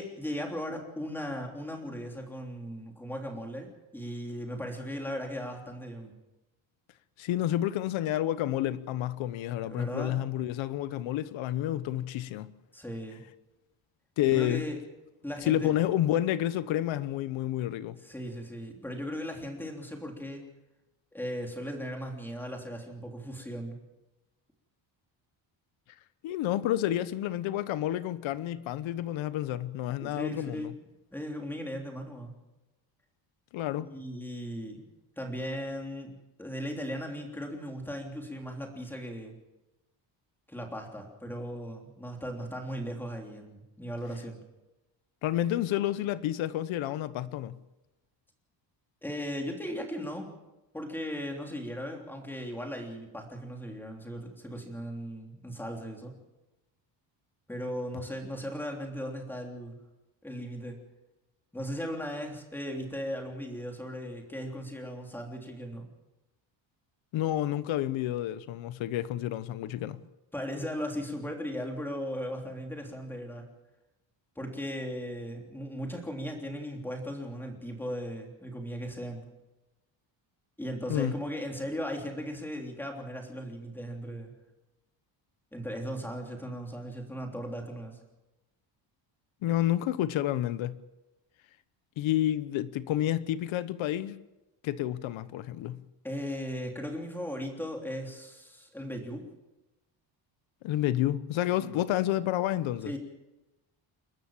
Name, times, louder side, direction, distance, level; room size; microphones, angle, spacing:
voice 1, 0.0-6.1 9.6-10.2 12.7-13.2 14.3-14.8 15.2-15.7 18.0-20.4 21.1-23.8 30.0-30.8 31.1-32.3 33.8-34.8 35.2-36.1 36.4-39.3 40.5-44.4 49.0-50.3 50.7-56.1 57.5-59.8 60.2-60.8 61.5-65.9 70.3-73.4 74.3-79.3 80.6-84.3 85.5-88.0 96.0-99.3 101.6-101.8 102.8-103.0, equal, 5° left, 3.2 m, -37 dB
voice 2, 7.2-12.5 14.2-14.6 15.4-18.0 26.2-30.7 33.5-33.9 45.2-47.6 67.1-70.0 80.9-81.1 89.4-90.8 92.0-94.2 94.6-95.8 100.6-102.9, left 13 dB, 90° left, 1.1 m, -30 dB
30.0 x 13.0 x 7.4 m
cardioid pair, 180°, 46 cm